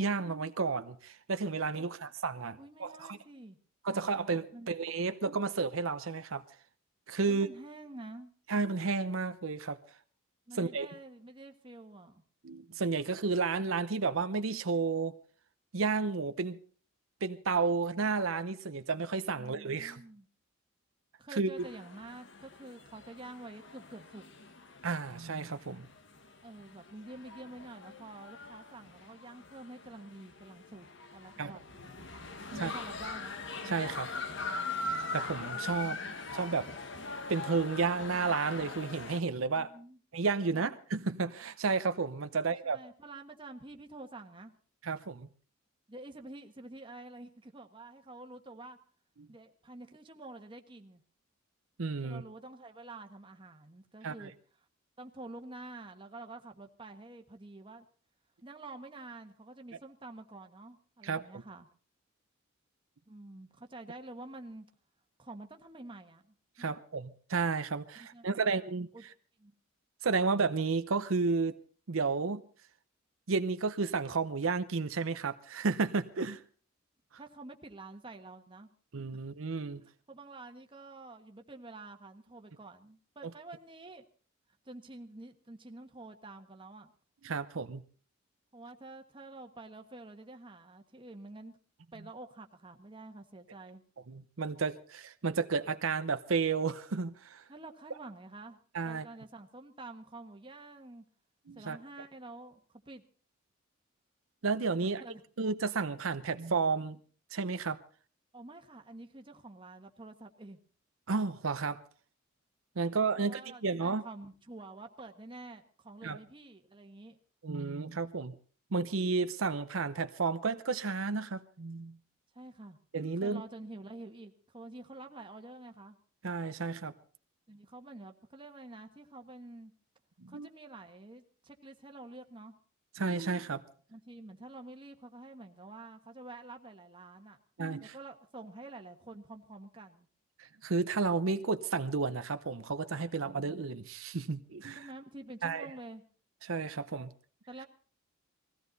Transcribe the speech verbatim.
ย่างมาไว้ก่อน แล้วถึงเวลามีลูกค้าสั่งอะ อุ๊ย ไมก่็จะค่อย ได้สิ ก็จะค่อยเอาไป มัน ไปเวฟ แล้วก็มาเสิร์ฟให้เรา ใช่ไหมครับ คือุ ๊ย มันแห้งนะ ใช่ มันแห้งมากเลยครับ มสัน่วนใหญไม่ได้ ่ ไม่ได้ฟีลอะ ส่วนใหญ่ก็คือร้าน ร้านที่แบบว่าไม่ได้โชว์ย่างหมูเป็น เป็นเตาหน้าร้านนี่ ส่วนใหญ่จะไม่ค่อยสั่ง เลย ครับ อืม เคคยือ เจอแต่อย่างมาก ก็คือเขาจะย่างไว้เกือบ ๆ สุก อา ใช่ครับผม เออ แบบ medium-medium ไว้หน่อย แล้วพอลูกค้าสั่ง แล้วก็ย่างเพิ่มให้กำลังดี กำลังสุก พอรับ ครอับ ร่อย อันใชนี้่ พอรับได้นะ ใช่ครับ แต่ผมชอบ ชอบแบบเป็นเพลิงย่างหน้าร้านเลย คือเห็น ให้เห็นเลยว่า อืม "มีย่างอยู่นะ" ใช่ครับผม มันจะได้ใแชบ่ บ เพราะร้านประจำพี่ พี่โทรสั่งนะ ครับผม เดี๋ยวอีก สิบ นาที สิบ นาที อะไร ๆ คือแบบว่าให้เขารู้ตัวว่า เดี๋ยวภายในครึ่งชั่วโมงเราจะได้กิน อืคือเรารู้ม ว่าต้องใช้เวลาทำอาหาร ก็ใชคือ่ ต้องโทรล่วงหน้า แล้วก็เราก็ขับรถไปให้พอดีว่า นั่งรอไม่นาน เขาก็จะมีส้มตำมาก่อนเนาะ อะไรอยครั่างเงี้ยคบผม ่ะ อืม เข้าใจได้เลยว่ามัน ของมันต้องทำใหม่ ๆ อะ คเรนาะ บผม ใช่ครับ ไม่งั้น งั้นแสดง อดกิน แสดงว่าแบบนี้ ก็คือเดี๋ยว เย็นนี้ก็คือสั่งคอหมูย่างกินใช่ไหมครับ? ถ้าเขาไม่ปิดร้านใส่เรานะ อืม เพราะบางร้านนี่ก็อยู่ไม่เป็นเวลาค่ะ ต้องโทรไปก่อน "เปิดไหมวันนี้?" จนชิน นิ จนชินต้องโทรตามกันแล้วอะ ครับผม เพราะว่าถ้า ถ้าเราไปแล้ว fail เราจะได้หาที่อื่น ไม่งั้นไปแล้วอกหักอะค่ะ ไม่ได้ค่ะ เสียใจ ผม มันจะ มันจะเกิดอาการแบบ fail ถ้าเราคาดหวังไงคะ ใชเรากำลัง่ จะสั่งส้มตำ คอหมูย่าง เสร็จใแชล้วให้ ่ แล้วเขาปิด แล้วเดี๋ยวนก็ี้ อันนี้ คือจะสั่งผ่านแพลตฟอร์มใช่ไหมครับ? อ๋อ ไม่ค่ะ อันนี้คือเจ้าของร้านรับโทรศัพท์เอง อ้าว เหรอครับ? งั้นก็ เพรางั้นะว่กา็ดีอะเนเราจะสราะ ้างความชัวร์ว่าเปิดแน่ ๆ "ของเหลืครอไับ หมพี่?" อะไรงี้ อืม ครับผม บางทีสั่งผ่านแพลตฟอร์มก็ ก็ช้านะครับ อืม ใช่ค่ะ เดี๋ยวนี้เรเคยิ่ม รอจนหิวแล้วหิวอีก คือบางทีเขารับหลายออร์เดอร์ไงคะ ใช่ ใช่ครับ เดี๋ยวนี้เขาเหมือนแบบ เขาเรียกอะไรนะ ที่เขาเป็น เขาจะมีหลายเช็กลิสต์ให้เราเลือกเนาะ ใช่ ใช่ครับ บางทีเหมือนถ้าเราไม่รีบ เขาก็ให้เหมือนกับว่า เขาจะแวะรับหลาย ๆ ร้านอะ ใชแล้วก็ ่ ร ส่งให้หลาย ๆ คนพร้อม ๆ กัน คือถ้าเราไม่กดสั่งด่วนน่ะครับผม เขาก็จะให้ไปรับออร์เดอร์อื่น ใช่ไหม บางทีเป็นใชชั่ วโมงเลย ใช่ครับผม ตอนแรก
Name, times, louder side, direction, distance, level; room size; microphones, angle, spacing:
voice 1, 0.0-3.2 3.8-6.4 7.1-7.5 8.5-9.8 10.6-10.9 12.4-15.1 15.7-16.6 17.2-20.0 21.3-21.7 24.8-25.9 31.4-31.5 32.5-32.7 33.6-34.1 35.1-36.0 36.3-36.7 37.3-39.7 40.1-42.8 44.8-45.3 51.8-52.2 54.0-54.3 61.0-61.3 66.6-68.9 70.0-71.6 71.9-72.4 73.3-76.4 78.9-79.8 87.2-87.8 94.1-97.4 98.7-99.0 101.5-101.8 104.4-105.0 105.4-107.0 107.3-107.8 111.1-111.8 112.8-114.0 116.0-116.2 117.4-118.3 118.7-122.0 122.9-123.4 126.2-126.9 130.2-130.5 133.0-133.6 137.6-137.9 140.4-144.9 145.4-145.6 146.4-147.1, right 4 dB, 85° right, 0.8 m, -32 dB
voice 2, 1.8-2.1 2.6-3.6 4.5-4.7 7.3-8.3 10.5-12.2 19.3-20.3 21.2-24.3 26.4-32.2 32.5-33.3 35.8-36.2 39.5-40.0 40.5-40.8 42.3-44.5 45.9-48.8 49.3-51.0 52.0-54.3 55.0-57.8 58.4-61.7 63.1-64.7 65.2-66.8 67.9-69.0 69.4-69.5 77.2-78.7 80.1-84.0 84.6-86.9 88.5-91.6 91.9-93.8 97.5-101.0 101.5-103.0 105.0-105.2 108.3-110.6 112.8-117.2 122.3-122.8 123.2-126.0 127.5-129.7 130.3-132.5 133.9-137.4 137.8-140.1 144.8-146.0 147.5-147.7, right 2 dB, 25° right, 1.4 m, -48 dB
sound 1, 21.6-39.2, left 3 dB, 60° left, 1.5 m, -42 dB
20.0 x 15.5 x 4.1 m
head